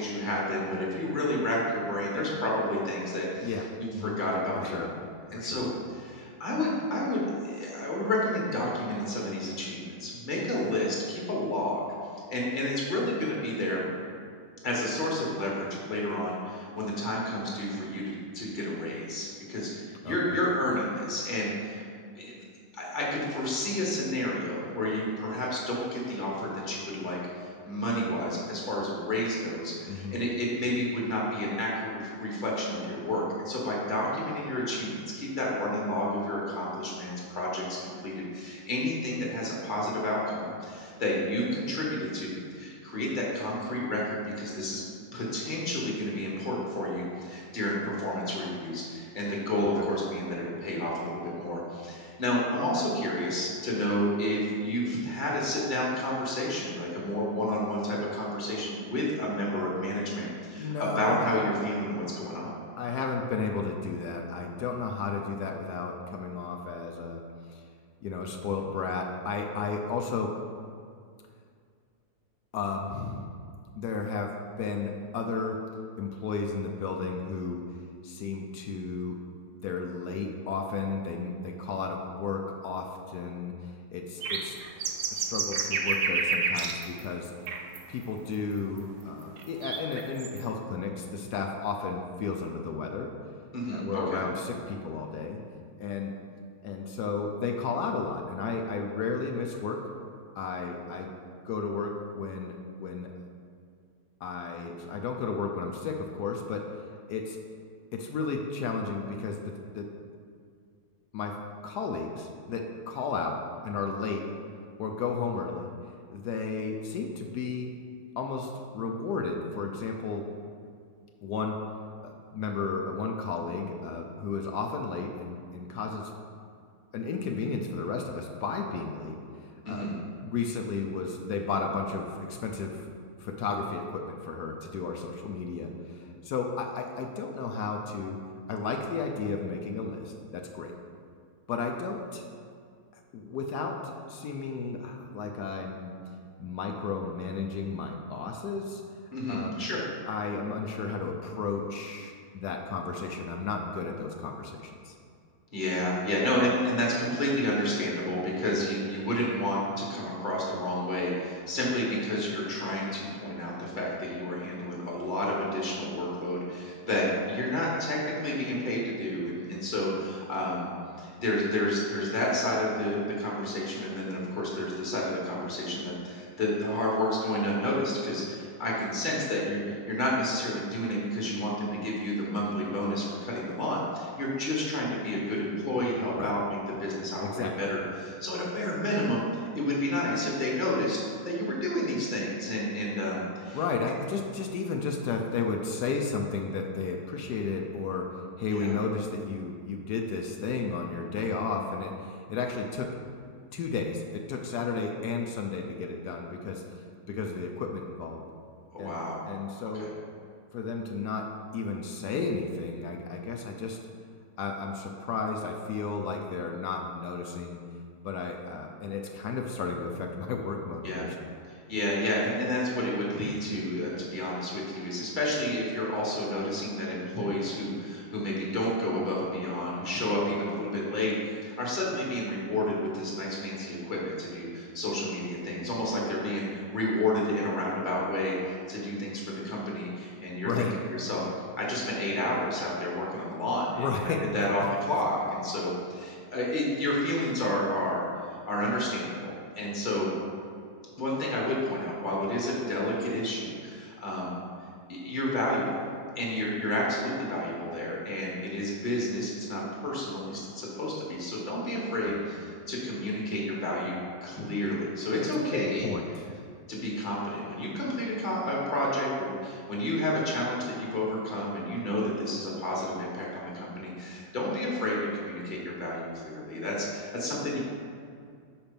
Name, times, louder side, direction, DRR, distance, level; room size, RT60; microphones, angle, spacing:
voice 1, 0.0-4.9 5.3-5.7 5.9-11.9 12.3-13.8 14.6-21.8 22.2-22.4 22.7-44.8 45.1-62.5 93.5-94.2 129.6-129.9 149.1-149.8 155.5-170.7 171.0-191.0 191.2-193.6 198.5-198.7 208.7-209.2 209.7-209.9 220.8-221.0 221.7-241.3 241.6-248.0 248.5-250.1 251.0-254.4 254.9-255.8 256.1-265.9 266.7-277.6, left 1 dB, 30° left, -4 dB, 1.4 m, -30 dB
voice 2, 4.5-4.9 5.4-5.6 20.0-20.2 29.9-30.2 49.8-49.9 60.6-61.2 62.8-67.2 67.5-67.6 68.0-70.3 72.5-73.3 73.8-75.7 76.0-77.7 78.0-79.2 79.6-84.6 85.1-87.3 87.9-93.1 93.7-95.4 95.8-96.1 96.6-99.8 100.4-101.1 101.4-103.1 104.2-106.7 107.1-107.4 107.9-109.9 111.1-111.4 111.6-114.3 114.8-115.7 116.1-117.7 118.2-120.3 121.2-121.6 122.0-126.1 126.9-129.2 129.7-132.9 133.2-138.2 138.5-140.7 141.5-142.2 143.1-143.8 144.1-145.9 146.4-148.8 149.3-149.7 150.1-154.9 186.2-186.4 187.2-187.7 193.5-203.0 203.5-206.6 207.1-208.2 208.8-209.9 210.5-213.8 214.4-217.6 218.0-221.3 240.4-240.8 243.8-244.7 262.0-262.2 265.4-266.3, left 5 dB, 85° left, 2 dB, 1.2 m, -33 dB
sound 1, 84.2-87.0 87.5-87.8 88.0-88.1 88.8-88.9 89.4-90.4, right 4 dB, 85° right, 1.3 m, -29 dB
5.6 x 4.4 x 5.2 m, 2.2 s
omnidirectional pair, 1.7 m